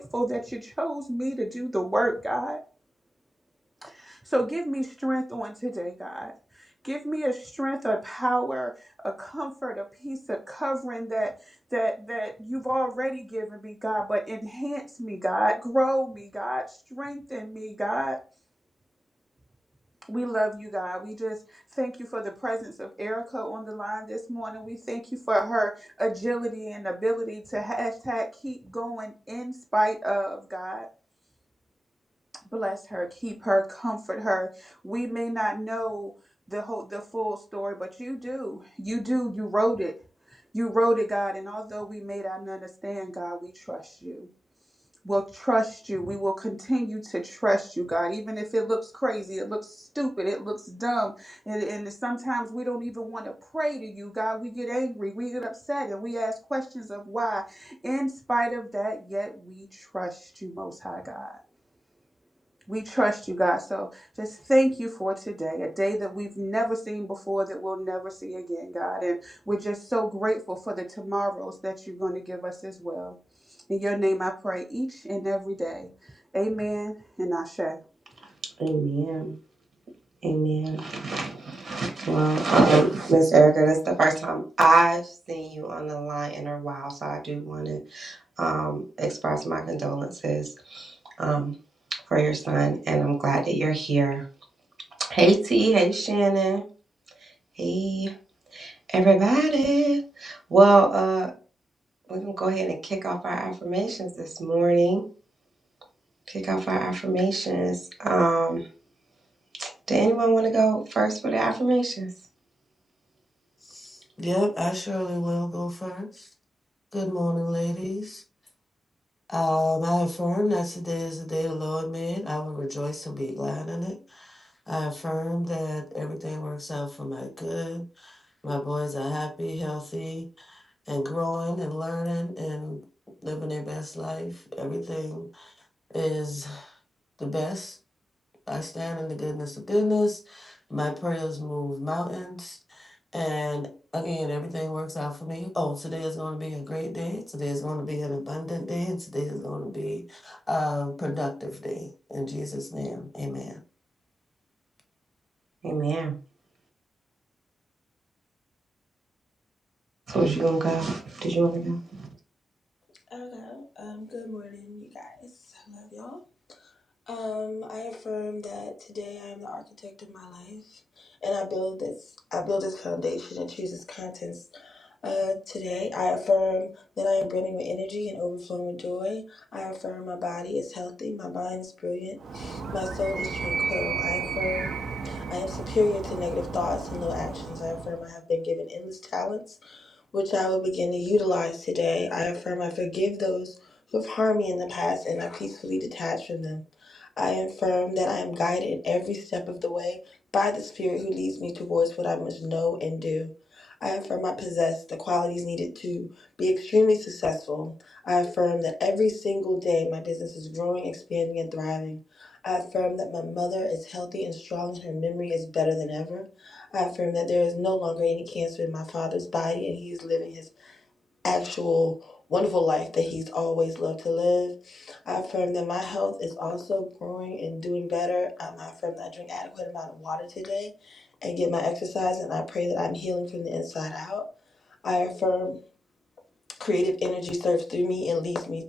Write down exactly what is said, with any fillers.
grateful that you chose me to do the work, God. So give me strength on today, God. Give me a strength, a power, a comfort, a peace, a covering that that that you've already given me, God. But enhance me, God. Grow me, God. Strengthen me, God. We love you, God. We just thank you for the presence of Erica on the line this morning. We thank you for her agility and ability to hashtag keep going in spite of, God. Bless her, keep her, comfort her. We may not know the whole, the full story, but you do. You do. You wrote it. You wrote it, God. And although we may not understand, God, we trust you. We'll trust you. We will continue to trust you, God. Even if it looks crazy, it looks stupid, it looks dumb. And, and sometimes we don't even want to pray to you, God. We get angry, we get upset, and we ask questions of why. In spite of that, yet we trust you, Most High God. We trust you, God. So just thank you for today, a day that we've never seen before, that we'll never see again, God. And we're just so grateful for the tomorrows that you're going to give us as well. In your name I pray each and every day. Amen and Ashe. Amen. Amen. Well, um, Miss Erica, that's the first time I've seen you on the line in a while, so I do want to um, express my condolences um, for your son, and I'm glad that you're here. Hey T, hey Shannon, hey everybody. Well, uh, we're going to go ahead and kick off our affirmations this morning. Kick off our affirmations. Um, did anyone want to go first for the affirmations? Yep, I surely will go first. Good morning, ladies. Um, I affirm that today is the day the Lord made. I will rejoice and be glad in it. I affirm that everything works out for my good. My boys are happy, healthy, and growing and learning and living their best life. Everything is the best. I stand in the goodness of goodness. My prayers move mountains. And again, everything works out for me. Oh, today is going to be a great day. Today is going to be an abundant day. And today is going to be a productive day. In Jesus' name, amen. Amen. So, you gonna go? Did you want to go? Okay. Um. Good morning, you guys. I love y'all. Um. I affirm that today I am the architect of my life, and I build this. I build this foundation and choose its contents. Uh. Today, I affirm that I am brimming with energy and overflowing with joy. I affirm my body is healthy, my mind is brilliant, my soul is tranquil. I affirm I am superior to negative thoughts and low actions. I affirm I have been given endless talents, which I will begin to utilize today. I affirm I forgive those who have harmed me in the past and I peacefully detach from them. I affirm that I am guided in every step of the way by the Spirit who leads me towards what I must know and do. I affirm I possess the qualities needed to be extremely successful. I affirm that every single day my business is growing, expanding, and thriving. I affirm that my mother is healthy and strong and her memory is better than ever. I affirm that there is no longer any cancer in my father's body and he is living his actual wonderful life that he's always loved to live. I affirm that my health is also growing and doing better. Um, I affirm that I drink adequate amount of water today and get my exercise, and I pray that I'm healing from the inside out. I affirm creative energy serves through me and leads me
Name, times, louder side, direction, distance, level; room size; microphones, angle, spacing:
voice 1, 0.0-2.6 3.8-18.2 20.1-30.9 32.5-36.1 36.5-39.9 40.3-44.3 45.0-61.4 62.7-73.2 73.7-77.8, right 1 dB, 15° right, 0.4 m, -29 dB
voice 2, 78.6-79.3 80.2-91.5 92.1-94.2 95.0-96.6 97.6-98.1 98.5-101.3 102.1-105.0 106.3-108.7 109.6-112.1 155.6-156.2 160.1-161.8, right 3 dB, 70° right, 0.9 m, -24 dB
voice 3, 113.6-116.3 116.9-118.2 119.3-132.8 133.2-135.5 135.9-136.8 137.2-137.8 138.5-153.6, left 1 dB, 20° left, 0.8 m, -30 dB
voice 4, 163.1-165.3 165.5-166.2 167.1-171.9 172.3-184.7 185.0-193.5 193.9-200.0 200.3-203.3 203.6-220.8 221.2-234.2 234.8-235.6 236.6-238.6, left 3 dB, 70° left, 0.5 m, -29 dB
Animal, 182.2-188.0, right 5 dB, 85° right, 0.3 m, -33 dB
2.4 x 2.2 x 2.6 m
cardioid pair, 75°, 0 cm